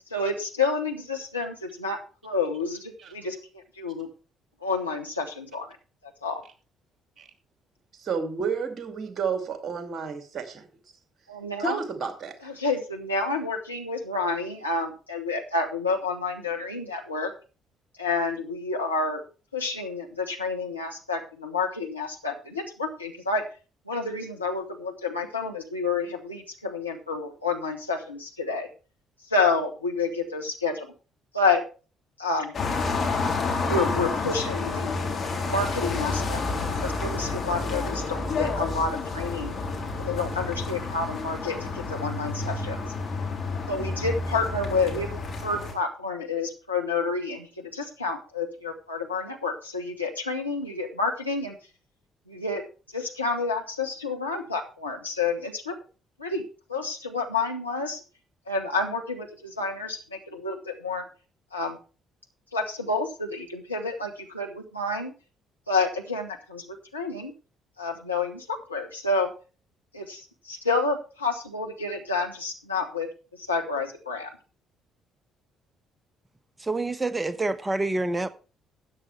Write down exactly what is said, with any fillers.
So it's still in existence. It's not closed. We just can't do online sessions on it. That's all. So where do we go for online sessions? Well, now, Tell us about that. Okay, so now I'm working with Ronnie um, at, at Remote Online Notary Network, and we are pushing the training aspect and the marketing aspect, and it's working because I. One of the reasons I woke up and looked at my phone is we already have leads coming in for online sessions today. So we would get those scheduled. But um, we're, we're pushing marketing aspect because we see a lot of notaries don't get a lot of training. They don't understand how to market to get their online sessions. But we did partner with, the preferred platform is Pro Notary, and you get a discount if you're a part of our network. So you get training, you get marketing, and you get discounted access to a Ron platform. So it's really, really close to what mine was. And I'm working with the designers to make it a little bit more um, flexible so that you can pivot like you could with mine. But again, that comes with training of knowing the software. So it's still possible to get it done, just not with the Cyberize It brand. So when you said that if they're a part of your net,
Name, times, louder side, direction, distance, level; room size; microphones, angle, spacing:
voice 1, 0.1-4.1 4.6-5.7 6.2-6.4 11.3-11.8 12.4-17.3 18.0-19.2 19.5-23.4 23.9-28.7 29.3-30.9 31.3-31.6 32.2-32.5 33.6-35.0 35.4-36.4 36.8-39.5 40.0-42.8 43.7-45.1 45.4-51.6 52.3-52.6 52.9-55.8 56.2-56.4 56.7-58.0 58.5-61.1 61.5-61.8 62.5-65.1 65.7-67.3 67.8-69.3 69.9-73.1 73.5-74.3, left 3 dB, 90° left, 1.3 m, -29 dB
voice 2, 8.0-10.7 11.6-12.5, right 5 dB, 40° right, 2.6 m, -31 dB
sound 1, 32.5-45.7, left 3 dB, 40° left, 3.6 m, -29 dB
voice 3, 76.6-78.3, right 2 dB, 20° right, 1.1 m, -27 dB
13.0 x 9.3 x 3.4 m
figure-of-eight pair, 45°, 0 cm